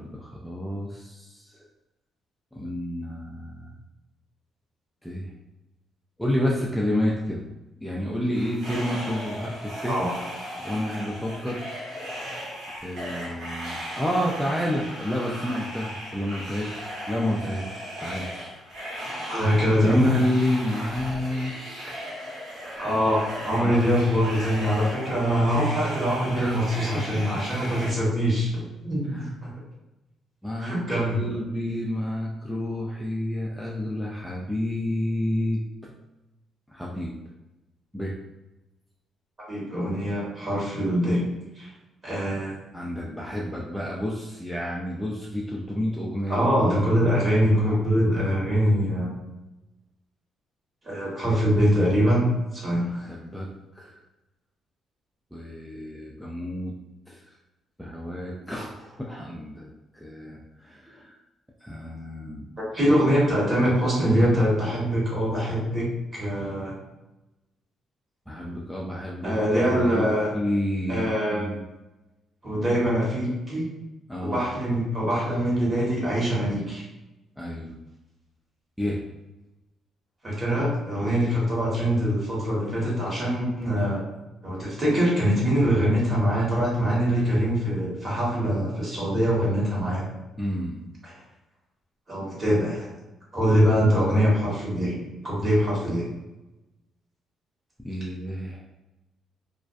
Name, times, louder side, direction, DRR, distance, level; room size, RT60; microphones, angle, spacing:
voice 1, 0.0-1.6 2.5-3.7 5.0-5.4 6.2-7.5 7.8-10.0 10.6-11.8 12.8-18.3 19.8-21.5 21.8-22.0 23.6-23.8 26.3-27.4 29.0-29.3 30.4-35.9 36.7-37.1 37.9-38.2 42.7-46.5 52.7-54.0 55.3-56.8 57.1-57.3 57.8-59.7 59.9-61.2 61.6-62.5 68.3-70.1 70.3-71.6 74.1-74.4 77.4-77.7 78.8-79.0 90.4-90.8 93.4-93.5 97.8-98.6, left 1 dB, ahead, -3 dB, 0.3 m, -30 dB
sound 1, 8.3-27.9, equal, 90° right, 0.9 m, -37 dB
voice 2, 19.3-20.1 22.8-29.5 30.6-31.4 39.5-41.2 41.6-41.7 42.0-42.6 46.3-49.1 50.8-52.2 52.5-52.9 62.6-65.9 66.1-66.7 69.2-70.3 70.9-71.5 72.4-73.6 74.2-76.8 80.2-84.0 84.4-90.0 91.0-91.2 92.1-92.9 93.3-95.0 95.2-96.0, equal, 35° right, -6 dB, 1.2 m, -23 dB
2.4 x 2.1 x 2.4 m, 1.0 s
cardioid pair, 90°, 0 cm